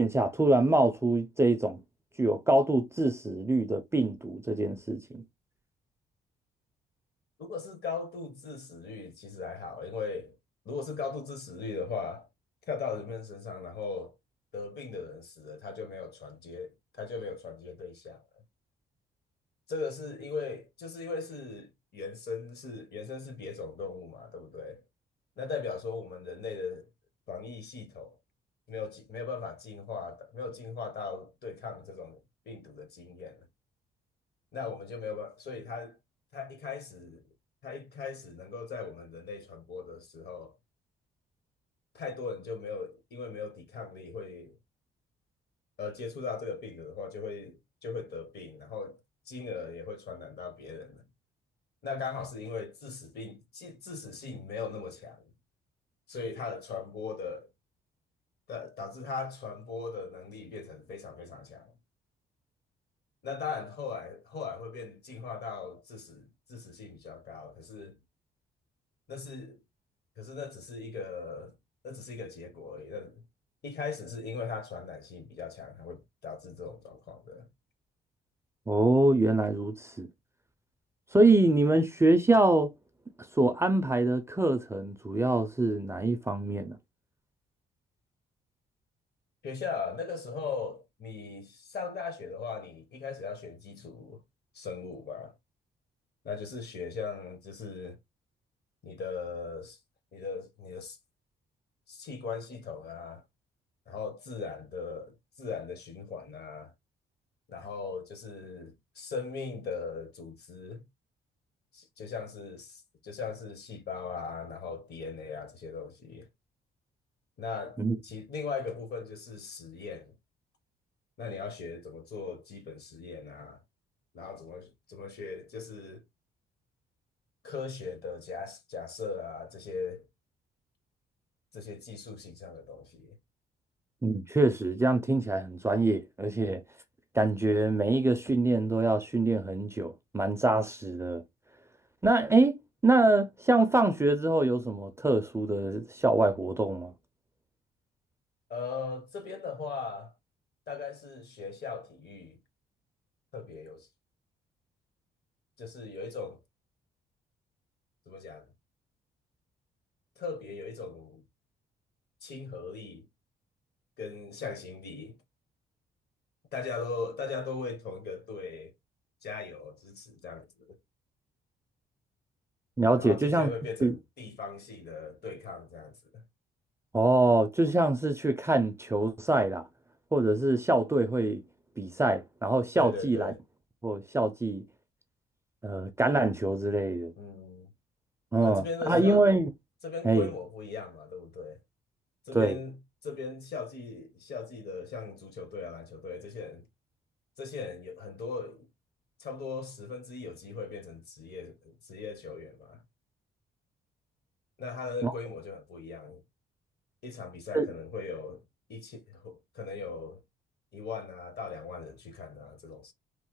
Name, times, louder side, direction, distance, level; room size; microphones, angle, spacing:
voice 1, 0.0-1.8 2.2-5.2 78.7-80.1 81.1-82.7 83.3-86.8 117.8-118.0 134.0-136.6 137.1-141.2 142.0-146.9 172.8-173.5 173.8-173.9 176.9-179.7 180.1-181.4 181.8-183.3 183.8-184.6 185.6-187.1 188.3-189.5 190.0-190.3 192.3-192.6 205.0-205.1 207.5-207.7, right 2 dB, 15° right, 0.3 m, -25 dB
voice 2, 7.4-10.4 10.6-12.3 12.7-14.2 14.5-18.4 19.7-24.8 25.4-26.9 27.3-28.2 28.7-33.5 34.5-36.0 36.3-37.2 37.6-40.5 41.9-44.6 45.8-49.0 49.3-51.1 51.8-55.2 56.1-57.5 58.5-61.7 63.2-68.0 69.1-69.6 70.2-71.5 71.8-73.2 73.6-77.5 89.4-94.2 94.5-95.3 96.2-98.0 98.8-99.8 100.1-101.0 101.9-103.2 103.9-106.7 107.5-110.8 111.7-116.3 117.4-120.1 121.2-123.6 124.1-126.0 127.4-130.1 131.5-133.2 148.5-150.1 150.7-152.4 153.3-153.9 155.6-156.4 158.1-158.5 160.2-161.2 162.2-163.1 164.0-165.2 166.5-168.7 169.2-170.8 172.9-176.2 182.7-183.4 187.2-187.7 188.4-189.2 189.8-191.6 192.3-196.7 197.4-198.7 199.2-202.8 204.6-206.2 207.0-208.4 208.7-210.2 210.7-212.9, left 5 dB, 55° left, 0.9 m, -39 dB
3.1 x 2.0 x 3.0 m
cardioid pair, 90°, 20 cm